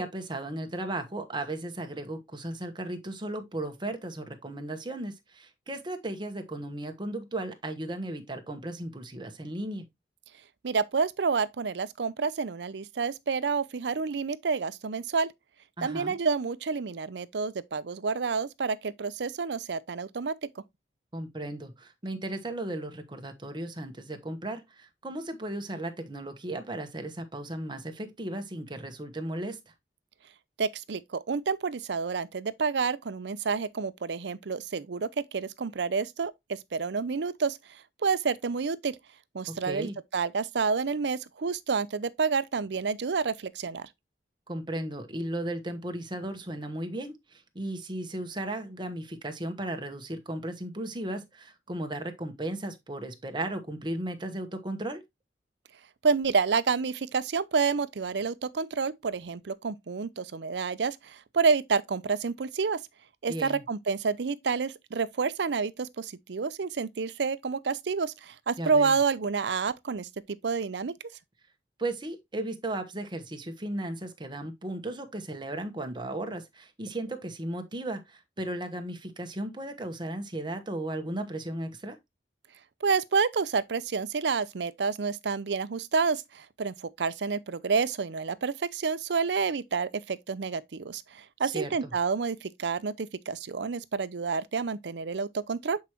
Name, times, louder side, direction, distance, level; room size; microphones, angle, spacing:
voice 1, 0.0-9.8 15.8-16.2 21.1-29.6 39.5-40.0 44.5-55.0 63.3-63.6 68.6-69.0 71.8-82.0 91.4-91.9, right 1 dB, 25° right, 1.1 m, -35 dB
voice 2, 10.6-15.3 15.8-20.3 30.6-37.6 38.0-39.0 39.3-43.8 56.0-62.8 63.2-70.1 70.4-70.9 82.8-95.8, right 5 dB, 75° right, 0.5 m, -29 dB
8.1 x 4.7 x 2.9 m
head